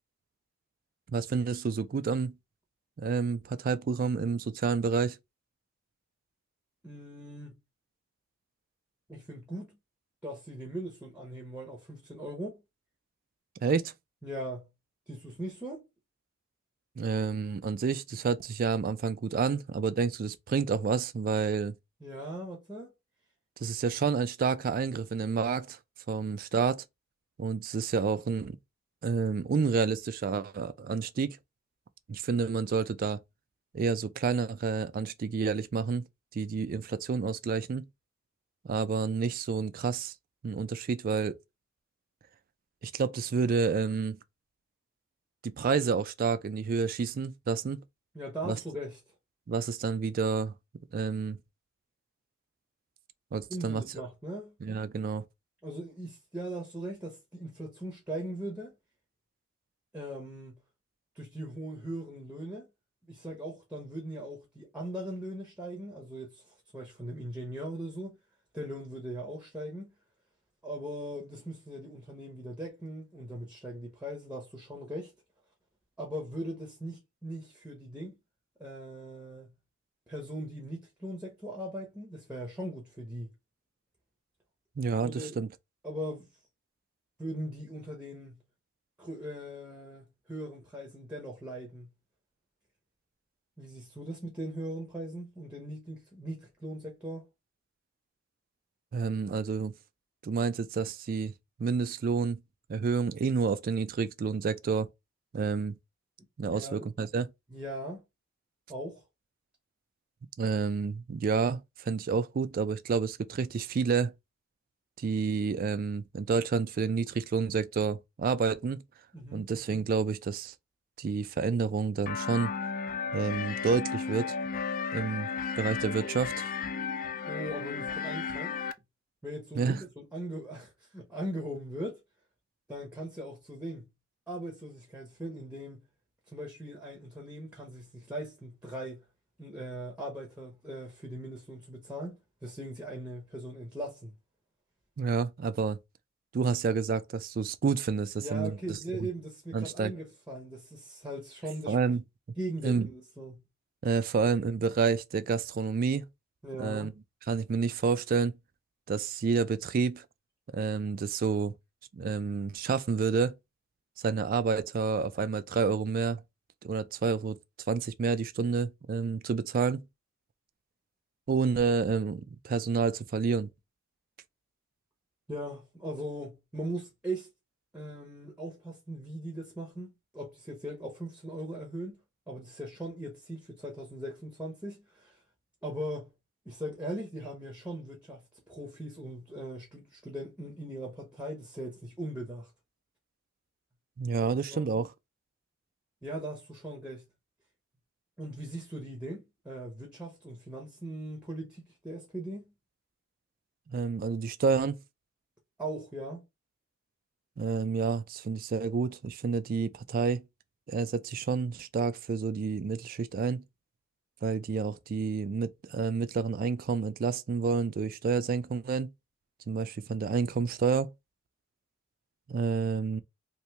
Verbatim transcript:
Was findest du so gut am ähm, Parteiprogramm im sozialen Bereich? Mm, Ich finde gut, dass sie den Mindestlohn anheben wollen auf fünfzehn Euro. Echt? Ja, siehst du es nicht so? Ähm, an sich, das hört sich ja am Anfang gut an, aber denkst du, das bringt auch was, weil Ja, warte. das ist ja schon ein starker Eingriff in den Markt vom Staat und es ist ja auch ein ähm, unrealistischer Anstieg. Ich finde, man sollte da eher so kleinere Anstiege jährlich machen, die die Inflation ausgleichen, aber nicht so einen krassen Unterschied, weil ich glaube, das würde ähm, die Preise auch stark in die Höhe schießen lassen, Ja, da hast du was, recht. was es dann wieder, ähm, was es dann Unsinnig macht. macht, ne? Ja, genau. Also ich, ja, da hast du recht, dass die Inflation steigen würde, ähm, durch die hohen, höheren Löhne. Ich sage auch, dann würden ja auch die anderen Löhne steigen, also jetzt zum Beispiel von dem Ingenieur oder so, der Lohn würde ja auch steigen. Aber das müssen ja die Unternehmen wieder decken und damit steigen die Preise, da hast du schon recht. Aber würde das nicht, nicht für die Ding, äh, Personen, die im Niedriglohnsektor arbeiten, das wäre ja schon gut für die. Ja, das Würde, stimmt. aber würden die unter den grö- äh, höheren Preisen dennoch leiden? Wie siehst du das mit den höheren Preisen und dem Niedrig Niedriglohnsektor? Ähm, also du meinst jetzt, dass die Mindestlohnerhöhung eh nur auf den Niedriglohnsektor ähm, eine Ja, Auswirkung hat, ja? ja, auch. Ähm, ja, fände ich auch gut, aber ich glaube, es gibt richtig viele, die ähm, in Deutschland für den Niedriglohnsektor arbeiten Mhm. und deswegen glaube ich, dass die Veränderung dann schon ähm, deutlich wird im Bereich der Wirtschaft. Oh, aber mir ist gerade eingefallen, wenn jetzt so ein Ja, Mindestlohn ange angehoben wird, dann kann es ja auch zu Ding Arbeitslosigkeit führen, indem zum Beispiel ein Unternehmen kann sich nicht leisten, drei äh, Arbeiter äh, für den Mindestlohn zu bezahlen, weswegen sie eine Person entlassen. ja, aber du hast ja gesagt, dass du es gut findest, dass der Ja, okay, ja, Mindestlohn eben, das ist mir gerade ansteigt. eingefallen. Das ist halt schon, das Vor spricht allem gegen den im, Mindestlohn. äh, vor allem im Bereich der Gastronomie Ja, ähm, kann ich mir nicht vorstellen, dass jeder Betrieb ähm, das so ähm, schaffen würde, seine Arbeiter auf einmal drei Euro mehr oder zwei Euro zwanzig mehr die Stunde ähm, zu bezahlen, ohne ähm, Personal zu verlieren. ja, also man muss echt ähm, aufpassen, wie die das machen. Ob die es jetzt direkt auf fünfzehn Euro erhöhen, aber das ist ja schon ihr Ziel für zwanzig sechsundzwanzig. Aber ich sage ehrlich, die haben ja schon Wirtschaftsprofis und äh, Stu Studenten in ihrer Partei. Das ist ja jetzt nicht unbedacht. Ja, das stimmt auch. Ja, da hast du schon recht. Und wie siehst du die Idee? Äh, Wirtschafts- und Finanzenpolitik der S P D? Ähm, also die Steuern. Auch, ja. Ähm, ja, das finde ich sehr gut. Ich finde, die Partei äh, setzt sich schon stark für so die Mittelschicht ein, weil die ja auch die mit, äh, mittleren Einkommen entlasten wollen durch Steuersenkungen, zum Beispiel von der Einkommensteuer. Ähm,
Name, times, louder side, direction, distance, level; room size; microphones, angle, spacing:
voice 1, 1.1-2.3 3.0-5.2 13.6-13.9 17.0-21.7 23.6-25.8 26.1-26.8 27.4-28.6 29.0-31.4 32.1-33.2 33.7-36.1 36.3-37.8 38.6-40.1 40.4-41.3 42.8-44.2 45.4-47.8 48.4-48.6 49.5-50.5 50.9-51.4 53.3-53.8 54.6-55.2 84.8-85.5 98.9-99.7 100.2-101.3 101.6-102.4 102.7-104.9 105.3-105.7 106.4-107.3 110.4-114.1 115.0-118.8 119.3-120.5 121.0-122.5 123.1-124.3 124.9-125.3 125.6-126.5 129.6-129.8 145.0-145.8 146.3-149.1 149.5-149.9 151.7-152.0 152.6-152.9 153.8-156.0 156.6-156.9 157.3-158.3 158.9-160.0 160.5-161.5 161.9-163.3 164.0-166.2 166.6-167.4 167.7-169.8 171.3-173.5 194.0-194.9 203.7-204.8 207.4-210.2 210.7-213.4 214.2-218.9 219.5-220.9 222.3-223.0, right 5 dB, 45° right, 0.3 m, -29 dB
voice 2, 6.8-7.5 9.1-9.8 10.2-12.6 14.2-14.7 15.1-15.9 22.0-22.9 48.1-49.0 53.5-54.5 55.6-58.7 59.9-60.6 61.2-62.6 63.1-66.4 66.7-68.2 68.5-69.9 70.6-75.1 76.0-78.2 78.6-79.5 80.1-83.3 85.0-85.4 85.8-86.3 87.2-88.4 89.0-91.9 93.6-97.3 106.5-106.9 107.5-108.0 108.7-109.0 119.1-119.5 127.3-128.6 129.2-132.0 132.7-133.9 134.3-135.8 136.3-139.0 139.4-144.1 148.2-151.8 152.4-153.4 156.4-156.9 175.3-177.3 177.7-182.0 182.3-185.2 185.6-186.1 186.5-192.5 194.2-194.8 196.0-197.0 198.2-202.5 205.6-206.2, right 1 dB, 5° right, 0.7 m, -39 dB
sound 1, 122.1-128.7, left 6 dB, 45° left, 0.3 m, -34 dB
2.9 x 2.6 x 3.2 m
head